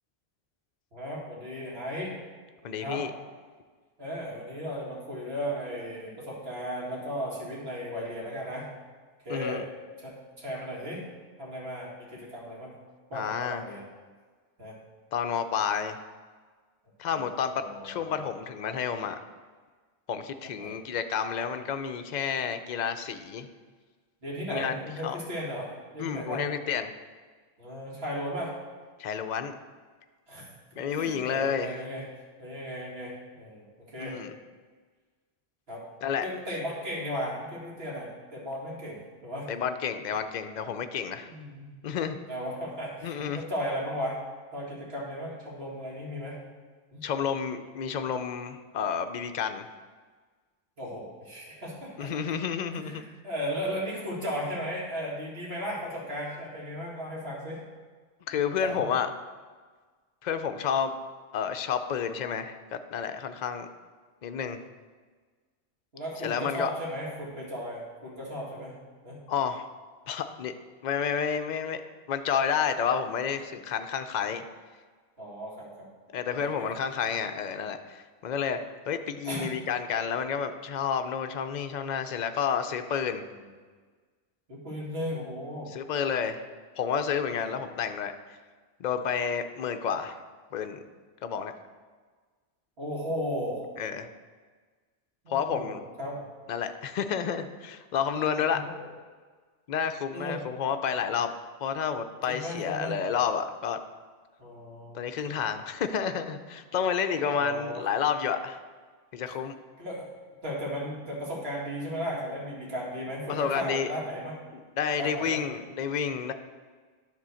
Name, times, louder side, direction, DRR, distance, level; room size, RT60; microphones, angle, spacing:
voice 1, 0.9-2.1 2.7-3.0 4.0-8.7 9.2-9.6 10.0-11.0 11.4-12.7 13.1-13.8 14.6-14.7 17.1-17.3 17.6-18.2 20.6-20.7 24.2-26.4 27.6-28.5 30.3-30.5 30.9-32.0 32.4-34.2 35.7-35.8 36.2-39.5 41.3-41.7 42.3-44.2 44.5-46.4 46.9-47.0 50.8-52.3 52.8-57.6 58.6-58.8 65.9-68.7 69.0-69.2 75.2-75.9 76.3-76.7 79.3-79.5 83.2-83.3 84.5-85.7 87.3-87.6 92.8-93.6 95.2-96.3 98.5-98.9 100.1-100.4 102.3-103.0 104.4-105.1 107.2-107.8 109.8-110.1 110.4-114.4 114.9-115.4, equal, 70° right, -5 dB, 2.3 m, -36 dB
voice 2, 2.6-3.1 9.3-9.6 13.1-13.6 15.1-16.0 17.0-19.2 20.1-23.5 24.5-25.2 26.0-26.9 29.0-29.5 30.8-31.8 34.0-34.3 36.0-36.2 39.5-41.3 41.8-42.2 43.0-43.4 47.0-49.7 52.0-53.1 58.3-59.1 60.2-60.9 61.3-63.7 64.2-64.6 66.2-66.7 69.3-69.7 70.1-70.5 70.8-71.8 72.1-74.4 76.1-78.6 78.9-83.2 85.7-86.4 86.8-88.1 88.8-90.2 90.5-90.8 91.2-91.5 93.8-94.1 95.3-95.8 96.5-98.6 99.7-101.3 101.6-103.8 104.9-108.6 109.1-109.5 113.3-113.9 114.5-116.3, left 7 dB, 55° left, 8 dB, 0.6 m, -30 dB
10.0 x 3.8 x 6.2 m, 1.5 s
omnidirectional pair, 1.1 m